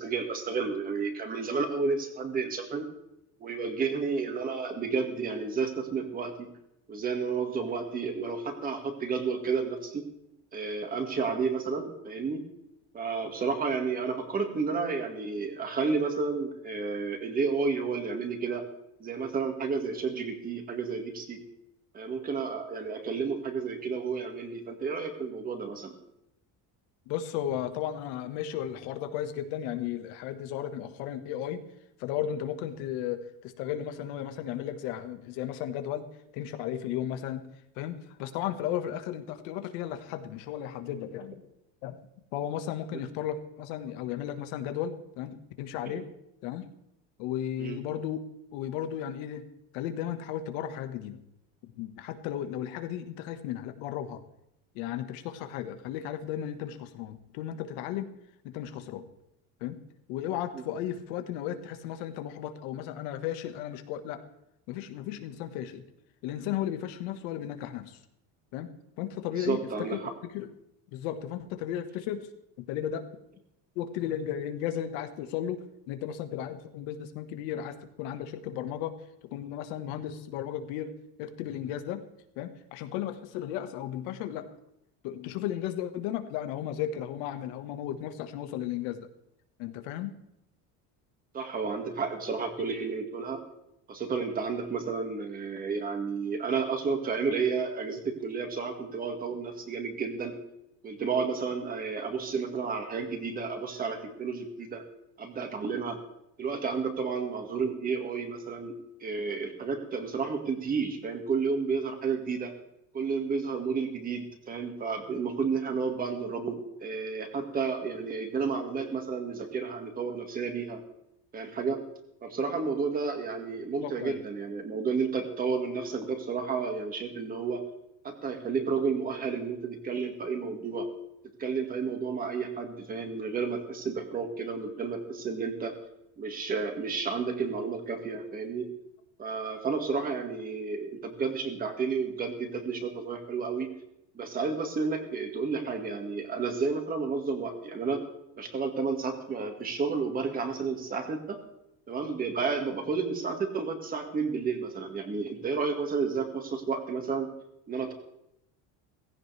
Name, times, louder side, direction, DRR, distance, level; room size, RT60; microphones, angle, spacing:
voice 1, 0.0-2.9 3.4-6.5 6.9-10.0 10.5-12.4 12.9-18.6 19.0-21.4 21.9-26.0 45.9-46.0 47.6-47.8 60.5-60.6 69.3-70.1 91.3-93.4 93.9-100.3 100.8-104.8 105.2-106.0 106.4-108.7 109.0-112.5 112.9-116.5 116.8-120.8 121.3-121.8 122.2-127.6 128.0-130.9 131.4-135.7 136.2-138.7 139.2-143.7 144.1-148.0 148.4-151.4 151.9-157.3 157.7-157.9, right 5 dB, 25° right, 5 dB, 1.9 m, -31 dB
voice 2, 27.1-31.6 32.0-36.1 36.3-37.5 37.8-41.5 41.8-42.0 42.3-46.1 46.4-46.6 47.2-48.2 48.5-49.5 49.7-51.2 51.8-54.2 54.8-58.1 58.4-59.0 59.6-59.8 60.1-64.2 64.7-65.8 66.2-68.0 68.5-68.7 69.0-69.6 69.9-70.0 70.3-70.5 70.9-72.3 72.7-73.1 73.8-78.9 79.3-82.0 82.4-84.5 85.0-89.1 89.6-90.1 92.6-92.7 123.8-124.2, left 10 dB, 90° left, 8 dB, 1.6 m, -35 dB
18.0 x 16.0 x 3.4 m, 0.82 s
cardioid pair, 165°, 36 cm